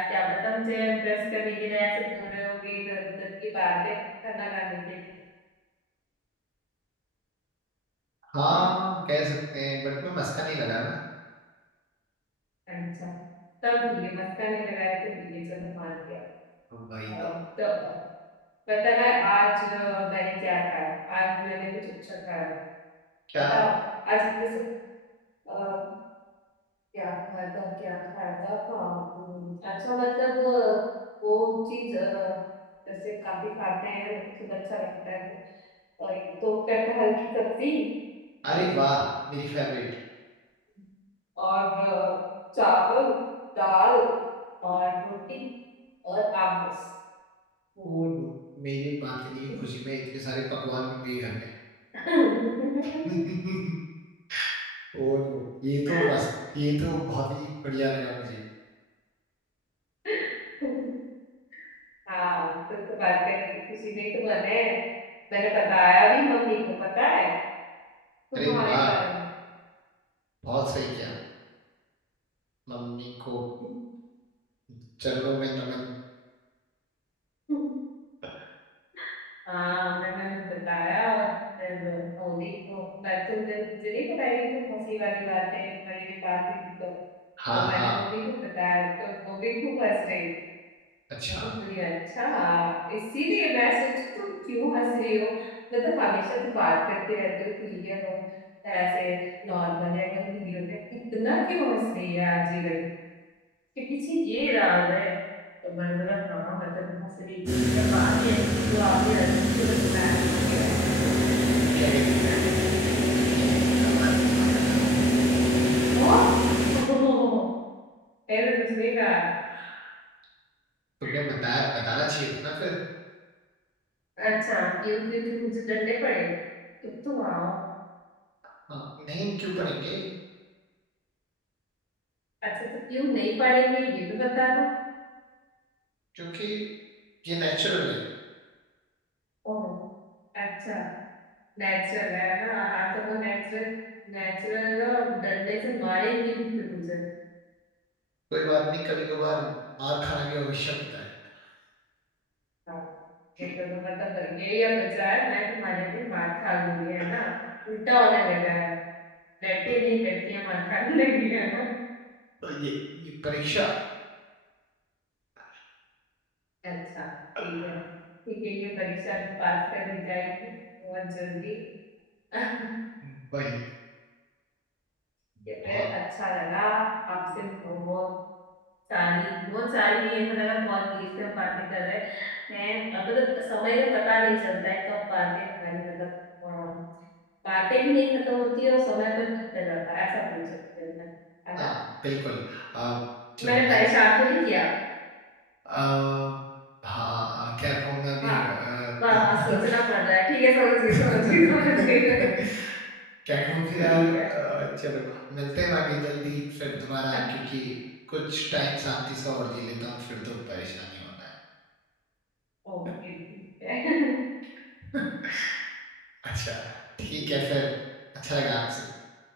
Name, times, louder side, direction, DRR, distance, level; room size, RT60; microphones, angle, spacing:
voice 1, 0.0-5.0 12.7-13.2 13.6-16.2 17.1-18.0 18.7-22.6 23.5-23.8 24.0-24.7 25.5-25.8 26.9-30.8 31.2-32.4 32.9-35.4 36.0-37.9 41.4-42.2 42.5-43.2 43.5-44.2 44.6-45.5 46.0-46.7 49.5-49.6 51.9-53.2 55.9-56.1 60.0-60.3 60.6-61.0 61.6-61.7 62.1-64.8 65.3-67.4 68.3-69.2 73.6-73.7 77.5-77.7 78.9-79.1 79.5-87.0 87.5-90.3 91.3-98.3 98.6-102.9 103.8-105.2 105.6-110.7 111.0-111.1 112.2-112.4 115.9-116.3 116.7-117.5 118.3-119.3 121.0-121.2 124.2-126.4 126.8-127.6 132.4-134.7 139.4-139.8 140.3-140.9 141.6-143.7 144.1-147.1 152.7-152.9 153.4-157.3 157.7-158.8 159.4-161.7 166.6-167.1 167.4-167.8 168.3-170.5 170.8-171.6 172.3-172.8 175.5-178.1 178.9-186.1 186.4-186.8 187.4-190.9 191.5-191.7 193.4-194.7 198.2-198.5 199.0-202.3 203.3-203.5 203.8-204.3 207.1-207.2 212.6-214.2 215.3-215.6 217.3-217.4, left 1 dB, 45° left, -9 dB, 1.1 m, -27 dB
voice 2, 8.3-11.0 16.7-17.3 23.3-23.6 38.4-39.9 47.8-48.3 48.6-51.5 53.0-53.8 54.3-54.6 54.9-56.2 56.5-58.4 68.3-69.0 70.4-71.1 72.7-73.4 75.0-75.9 78.2-78.3 87.4-88.0 91.2-91.6 111.7-112.7 113.1-114.8 119.5-119.9 121.0-122.8 128.7-130.0 136.1-136.6 137.2-138.0 148.3-149.5 149.8-151.1 153.4-153.5 157.0-157.5 162.4-163.7 167.4-167.8 173.0-173.6 175.6-175.8 191.6-193.0 193.4-193.8 195.6-196.4 196.8-200.0 200.9-201.9 202.4-202.8 203.3-207.8 208.1-211.3 214.9-215.6 216.2-217.7 218.2-218.9, right 1 dB, 50° right, -5 dB, 0.7 m, -29 dB
sound 1, 107.5-116.8, equal, 15° right, 0.6 m, -23 dB
3.8 x 2.2 x 2.4 m, 1.3 s
head